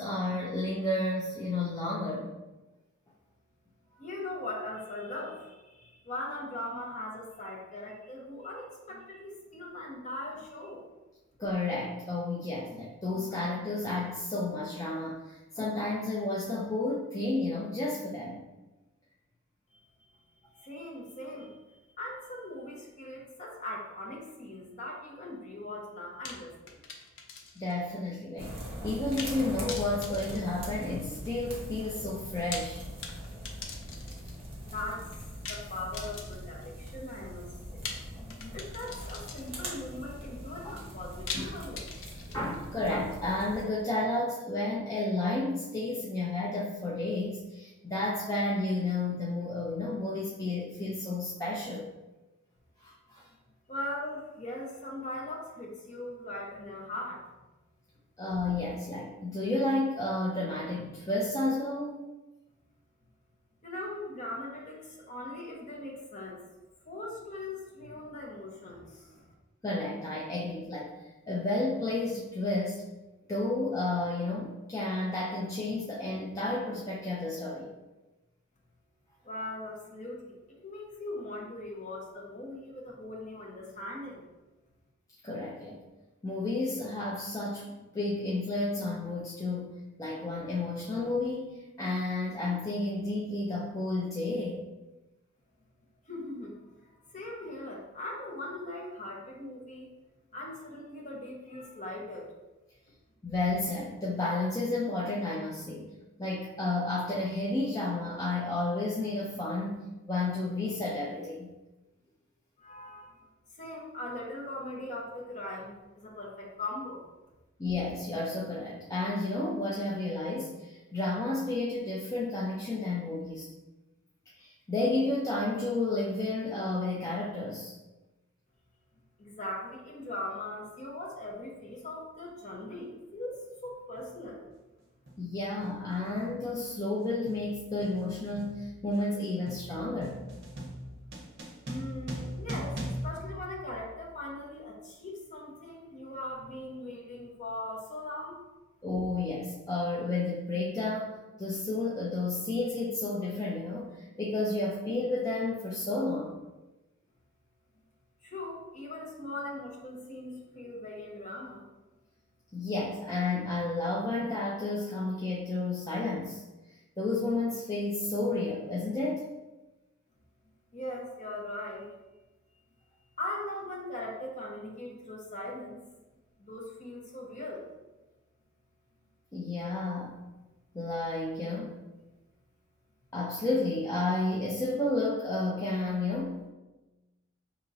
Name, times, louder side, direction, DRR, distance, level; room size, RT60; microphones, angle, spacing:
voice 1, 0.0-2.3 11.4-18.4 27.6-28.5 28.8-32.8 38.2-38.6 40.6-40.8 41.3-41.5 42.3-51.9 52.8-53.3 58.2-62.0 69.6-70.9 71.3-72.8 73.3-77.7 85.2-85.8 86.2-89.7 90.0-94.6 103.2-105.9 106.2-111.5 117.6-123.5 124.4-127.7 135.2-140.2 148.8-151.1 151.4-156.3 162.5-166.4 167.0-169.3 179.3-180.2 180.7-181.8 183.1-186.5, left 2 dB, 15° left, -6 dB, 0.4 m, -32 dB
voice 2, 3.9-10.8 19.7-19.8 20.6-21.6 22.0-26.8 34.6-37.5 37.7-37.9 38.5-42.0 53.7-57.2 63.6-66.4 66.8-69.3 79.2-84.3 96.1-99.9 100.3-102.3 112.6-113.2 113.6-117.0 129.2-134.5 141.7-148.4 158.2-161.7 170.7-171.9 173.2-175.8 176.4-177.7, left 1 dB, 35° left, -2 dB, 0.8 m, -40 dB
sound 1, 26.2-27.8 28.1-28.2 29.2-29.4 29.7-31.2 32.3-34.4 35.4-36.6 37.8-39.8 41.3-42.7, left 5 dB, 90° left, 0.6 m, -42 dB
sound 2, 28.4-43.6, equal, 30° right, 1.0 m, -42 dB
sound 3, 134.0-134.1 135.1-135.3 135.6-144.2, equal, 55° right, 0.7 m, -41 dB
4.9 x 2.9 x 2.7 m, 1.1 s
head